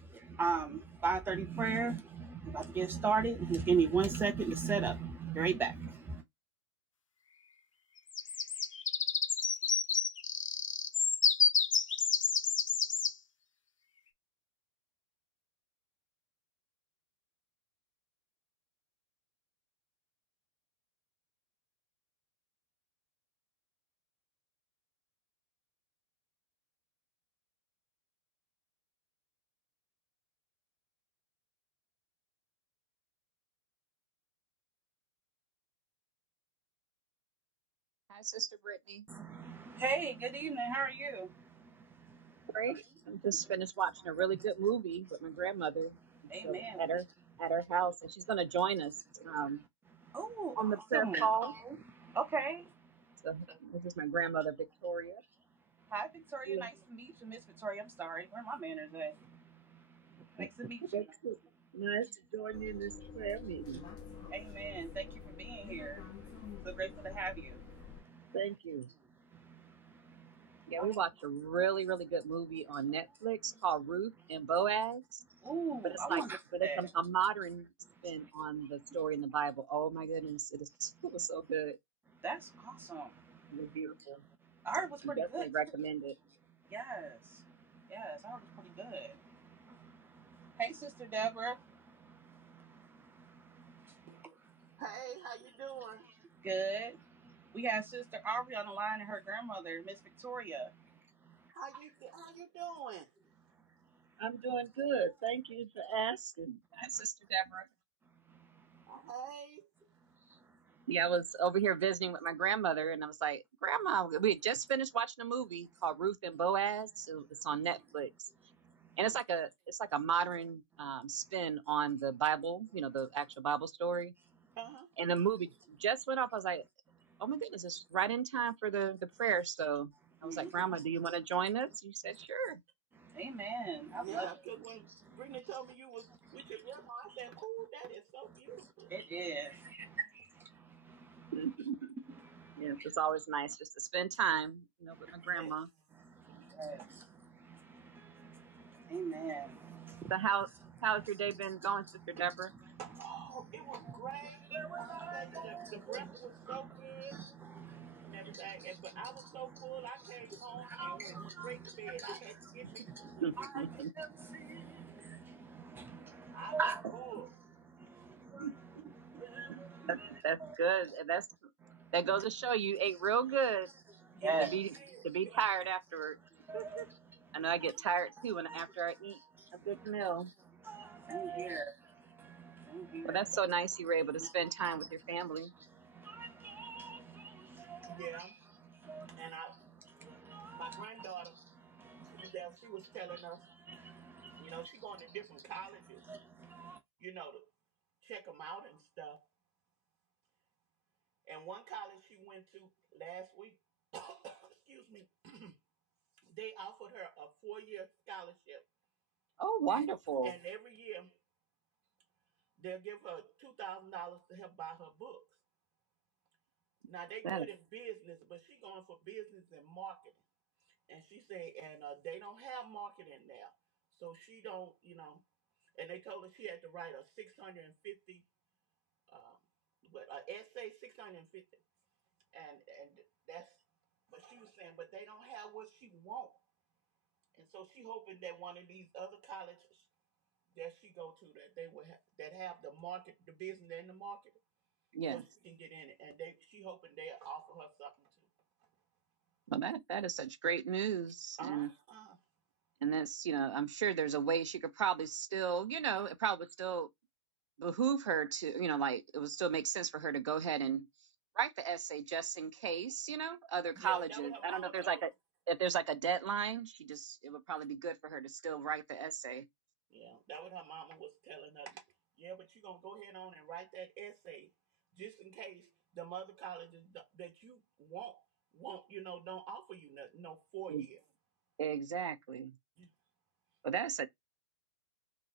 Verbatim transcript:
Um, five thirty prayer. I'm about to get started. Just give me one second to set up. Be right back. Hi, Sister Brittany. Hey, good evening. How are you? Great. I just finished watching a really good movie with my grandmother. Amen. So at her at her house, and she's going to join us um, oh, on the prayer call. Okay. So this is my grandmother, Victoria. Hi, Victoria. Yeah. Nice to meet you, Miss Victoria. I'm sorry. Where are my manners at? Nice to meet you. Nice to join you in this prayer meeting. Amen. Thank you for being here. So grateful to have you. Thank you. Yeah, we watched a really, really good movie on Netflix called Ruth and Boaz. Ooh, but it's I like, but it's a, a modern spin on the story in the Bible. Oh my goodness, it, is, it was so good. That's awesome. It was beautiful. I heard it was pretty definitely good. Recommend it. Yes, yes, I heard it was pretty good. Hey, Sister Deborah. Hey, how you doing? Good. We have Sister Aubrey on the line and her grandmother, Miss Victoria. How you how you doing? I'm doing good. Thank you for asking. Hi, Sister Deborah. Hey. Yeah, I was over here visiting with my grandmother, and I was like, Grandma, we had just finished watching a movie called Ruth and Boaz. So it's on Netflix. And it's like a it's like a modern um, spin on the Bible, you know, the actual Bible story. Uh-huh. And the movie just went off. I was like, oh my goodness, it's right in time for the, the prayer. So I was mm-hmm. like, Grandma, do you want to join us? You said, sure. Amen. I yeah, because when Brittany told me you was with your grandma, I said, oh, that is so beautiful. It is. Yes, it's always nice just to spend time, you know, with my grandma. Yes. Amen. So how how's your day been going, Sister Deborah? Oh, it was great. The, the breakfast was so good. And everything. And, but I was so full, I came home and went straight to bed. I had to get me. I was full. That's, that's good. And that's that goes to show you ate real good. Yes. To be to be tired afterwards. I know I get tired too when after I eat a good meal. Same here. Well, that's so nice you were able to spend time with your family. Yeah. And I, my granddaughter, she was telling us, you know, she's going to different colleges, you know, to check them out and stuff. And one college she went to last week, excuse me, they offered her a four-year scholarship. Oh, wonderful. And every year, they'll give her two thousand dollars to help buy her books. Now, they good in business, but she going for business and marketing. And she said, and uh, they don't have marketing there. So she don't, you know, and they told her she had to write a six hundred fifty, um, what, an essay, six hundred fifty. And, and that's what she was saying, but they don't have what she wants. And so she hoping that one of these other colleges that she go to, that they will have, that have the market, the business and the market, yes, so she can get in it. And they, she hoping they'll offer her something too. Well, that that is such great news, and uh-huh. and that's, you know, I'm sure there's a way she could probably still, you know, it probably would still behoove her to, you know, like it would still make sense for her to go ahead and write the essay just in case, you know, other colleges. Yeah, I don't know if there's like a if there's like a deadline. She just it would probably be good for her to still write the essay. Yeah, that what her mama was telling her. Yeah, but you're gonna go ahead on and write that essay just in case the other colleges that you want won't, you know, don't offer you no, no four years. Exactly. Yeah. Well, that's a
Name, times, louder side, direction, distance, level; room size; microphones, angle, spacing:
voice 1, 0.4-2.0 2.4-5.9 39.8-41.3 46.3-46.8 50.1-51.8 52.2-52.6 55.9-56.1 56.3-56.7 57.3-57.4 57.6-59.1 60.4-60.8 64.3-65.0 65.5-66.0 66.8-66.9 67.2-67.3 70.8-70.9 75.5-76.8 82.2-82.4 82.9-83.1 84.7-84.9 85.3-85.4 86.7-87.1 87.9-88.4 88.9-89.1 90.6-90.7 91.1-91.5 96.5-96.9 97.6-99.8 100.2-100.7 130.2-130.5 133.2-134.3 138.9-139.5 146.6-146.8 148.9-149.5 154.5-156.0 156.5-156.6 160.8-161.5 162.0-162.2 163.4-163.6 164.0-164.1 166.5-166.8 168.3-168.4 169.4-169.5 170.0-170.1 170.4-170.5 174.2-174.6 176.5-176.8 178.5-178.6 180.7-180.8 181.1-181.7 182.7-183.2 184.6-184.8 186.2-187.0 188.1-188.2 188.9-189.0 190.3-190.8 196.1-196.2, right 5 dB, 15° right, 0.5 m, -36 dB
sound 1, 8.1-13.1, left 6 dB, 85° left, 0.5 m, -30 dB
voice 2, 38.1-39.0 42.5-46.0 46.4-47.1 47.4-49.6 50.6-51.5 53.2-55.2 56.5-56.7 60.9-61.4 61.7-62.1 62.3-63.9 68.3-68.9 70.7-75.2 75.8-76.2 76.5-77.7 78.0-81.8 83.5-84.2 85.2-86.1 104.2-107.7 110.9-118.1 119.0-124.1 125.0-126.6 127.2-129.9 130.2-132.6 141.3-141.7 142.6-145.7 150.1-150.5 150.8-152.5 163.2-163.9 168.4-168.5 169.9-171.2 171.9-173.7 174.4-174.7 175.0-176.2 176.5-176.9 177.3-179.2 179.5-180.3 183.0-185.5 209.4-210.3 217.2-217.5 244.9-245.2 249.5-251.7 252.8-256.9 257.6-260.9 261.4-265.1 265.5-269.5 280.7-280.9 281.6-282.5 283.6-284.1, right 8 dB, 70° right, 0.6 m, -35 dB
sound 2, 62.5-68.0, left 7 dB, 25° left, 1.1 m, -48 dB
voice 3, 94.8-96.1 101.5-103.1 107.5-107.6 108.9-109.7 117.5-117.8 119.0-119.2 124.6-124.9 130.3-130.4 133.9-138.9 139.8-139.9 145.2-145.5 146.3-146.9 152.2-152.3 152.8-154.5 154.8-157.2 158.0-161.2 161.4-162.9 163.2-163.3 166.3-166.6 166.9-167.4 174.1-174.4 174.7-175.4 177.7-177.8 179.9-180.3 181.2-181.6 187.9-188.4 189.1-189.7 190.5-191.4 192.1-193.5 194.4-196.0 197.0-197.5 198.0-199.2 201.3-203.6 203.9-205.6 206.2-208.6 209.7-209.9 210.2-211.2 212.6-215.2 216.9-220.1 220.9-223.5 224.0-225.2 225.7-228.2 229.1-229.4 229.8-231.4 232.3-233.6 234.1-236.4 237.3-239.8 240.5-244.3 245.1-248.3 251.4-252.2 263.7-265.1 269.9-271.8 272.2-274.5 274.9-278.2 278.5-281.0 282.8-282.9, right 9 dB, 35° right, 1.2 m, -47 dB
3.9 x 3.0 x 2.8 m
figure-of-eight pair, 110°, 16 cm